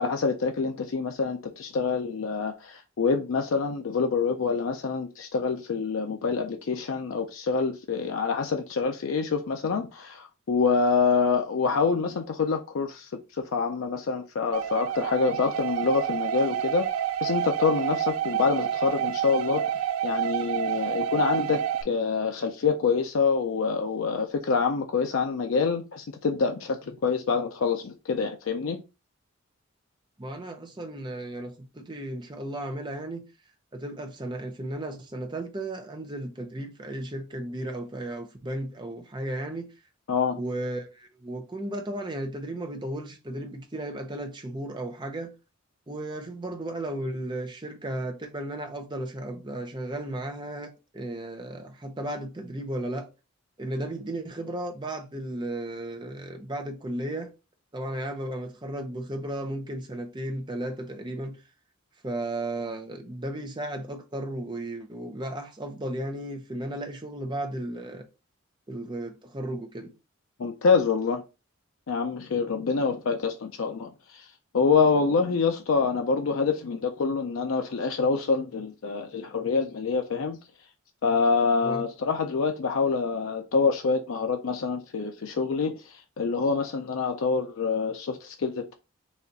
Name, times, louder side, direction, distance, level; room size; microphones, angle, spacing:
voice 1, 0.0-16.9 17.2-19.6 20.0-28.8 40.1-40.4 70.4-71.2 71.9-74.3 74.5-80.4 81.0-88.7, left 5 dB, 70° left, 0.5 m, -26 dB
sound 1, 14.5-21.8, right 10 dB, 90° right, 0.4 m, -29 dB
voice 2, 30.2-33.2 33.7-39.7 40.4-45.3 45.9-53.1 53.6-57.3 57.7-61.4 62.0-68.1 68.7-69.9 81.6-81.8, right 1 dB, 20° right, 0.6 m, -34 dB
4.1 x 2.4 x 3.9 m
head